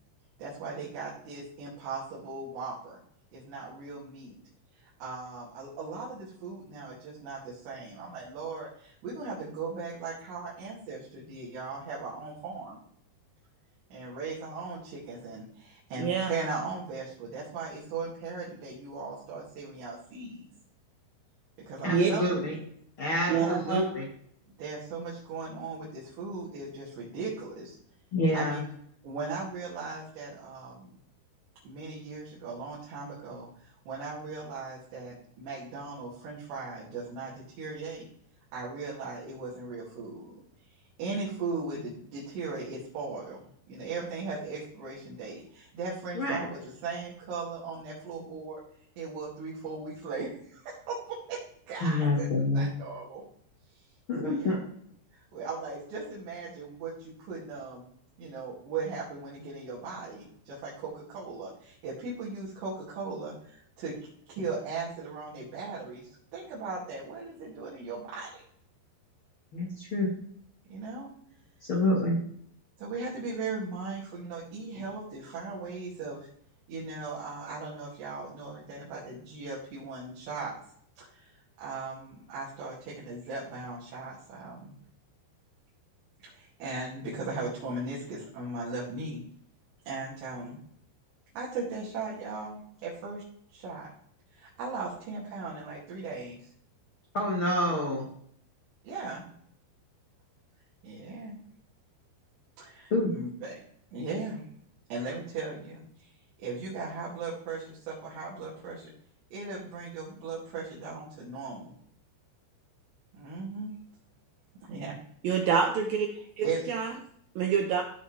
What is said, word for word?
That's why they got this Impossible Whopper. It's not real meat. Um, a, a lot of this food now is just not the same. I'm like, Lord, we're going to have to go back like how our ancestors did, y'all, have our own farm and raise our own chickens and, and yeah. plant our own vegetables. That's why it's so imperative that you all start saving our seeds. Because I'm Absolutely. Absolutely. There's so much going on with this food, it's just ridiculous. Yeah. I mean, when I realized that um, many years ago, a long time ago, when I realized that McDonald's French fries does not deteriorate, I realized it wasn't real food. Any food would deteriorate, it's spoiled. You know, everything has an expiration date. That French right. fry was the same color on that floorboard it was three, four weeks later. God, this is not normal. Well, I'm like, just imagine what you put in, um, you know, what happened when it get in your body, just like Coca-Cola. If people use Coca-Cola to kill acid around their batteries, think about that. What is it doing to your body? That's true. You know? Absolutely. So we have to be very mindful, you know, eat healthy, find ways of, you know, uh, I don't know if y'all know anything about the G L P one shots. Um, I started taking the Zepbound shots, um, and because I have a torn meniscus on my left knee, and um, I took that shot, y'all, that first shot. I lost ten pounds in like three days. Oh no. Yeah. Yeah. Ooh. Yeah. And let me tell you, if you got high blood pressure, suffer high blood pressure, it'll bring your blood pressure down to normal. Mm-hmm. Yeah. Your doctor get it, John? I mean, your doc,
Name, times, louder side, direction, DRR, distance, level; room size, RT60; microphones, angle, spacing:
voice 1, 0.4-3.0 3.3-4.3 5.0-12.8 13.9-20.4 21.6-22.6 23.3-23.6 24.6-27.8 28.3-28.6 29.0-31.0 31.6-38.1 38.5-40.3 41.0-48.6 49.0-51.4 51.7-52.3 52.5-53.2 54.2-54.6 55.1-57.9 58.2-63.9 64.3-68.4 70.7-71.1 72.8-76.3 76.7-80.5 81.0-81.3 81.6-84.7 86.2-89.2 89.8-90.6 91.3-93.2 93.5-93.9 94.3-96.5 98.8-99.2 100.8-101.4 102.6-103.5 103.9-104.4 104.9-106.1 106.4-108.9 109.3-111.7 113.1-113.7 114.7-114.9 116.4-116.6, right 4 dB, 70° right, -7 dB, 4.4 m, -38 dB
voice 2, 16.0-16.3 21.9-22.1 23.3-23.8 115.2-116.1 116.7-116.9 117.4-117.8, right 6 dB, 85° right, 2 dB, 2.0 m, -26 dB
voice 3, 21.8-22.6 23.0-24.1 28.1-28.6 46.1-46.4 51.8-52.7 54.1-54.6 69.5-70.1 71.7-72.2 97.1-98.1 102.9-103.1, left 1 dB, 85° left, -3 dB, 1.1 m, -27 dB
15.0 x 5.4 x 3.3 m, 0.64 s
omnidirectional pair, 5.3 m